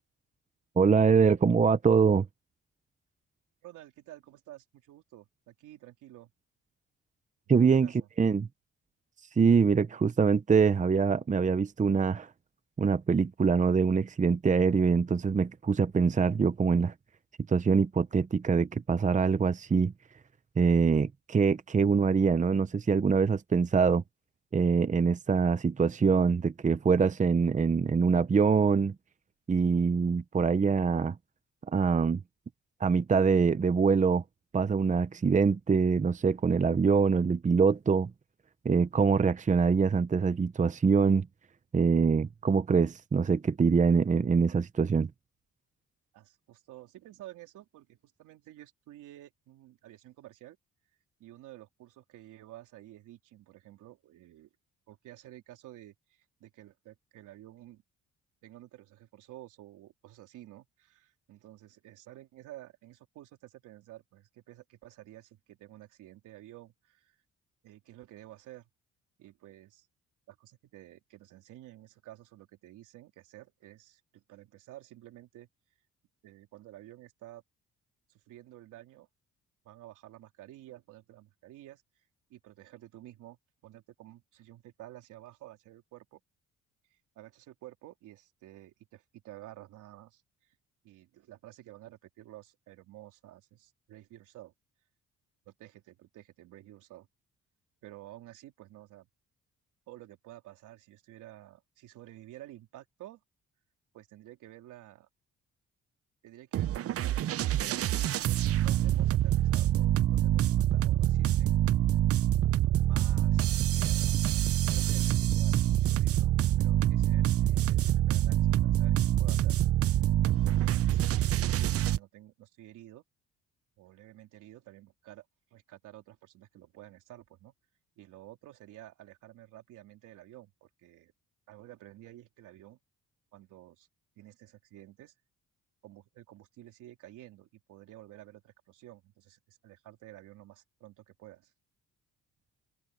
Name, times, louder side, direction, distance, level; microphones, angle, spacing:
voice 1, 0.8-2.3 7.5-8.5 9.4-12.3 12.8-16.9 17.5-19.9 20.6-24.0 24.5-28.9 29.5-31.2 31.7-32.2 32.8-34.2 34.5-38.1 38.6-41.3 41.7-45.1, right 5 dB, 25° right, 0.8 m, -24 dB
voice 2, 3.6-6.3 7.5-8.1 46.1-50.6 51.2-54.5 54.9-57.8 58.4-67.2 67.6-68.6 69.2-69.9 70.3-75.5 76.2-77.4 78.3-79.1 79.7-81.8 82.3-86.2 86.9-90.2 90.8-94.5 95.5-97.1 97.8-99.1 99.9-103.2 103.9-105.1 106.2-111.6 112.5-114.2 114.7-119.6 119.8-123.0 123.8-125.3 125.5-127.5 128.0-131.1 131.5-132.8 133.3-133.9 134.2-135.1 135.8-141.5, right 15 dB, 90° right, 3.6 m, -51 dB
sound 1, 106.5-122.0, right 13 dB, 50° right, 0.5 m, -26 dB
cardioid pair, 90°, 30 cm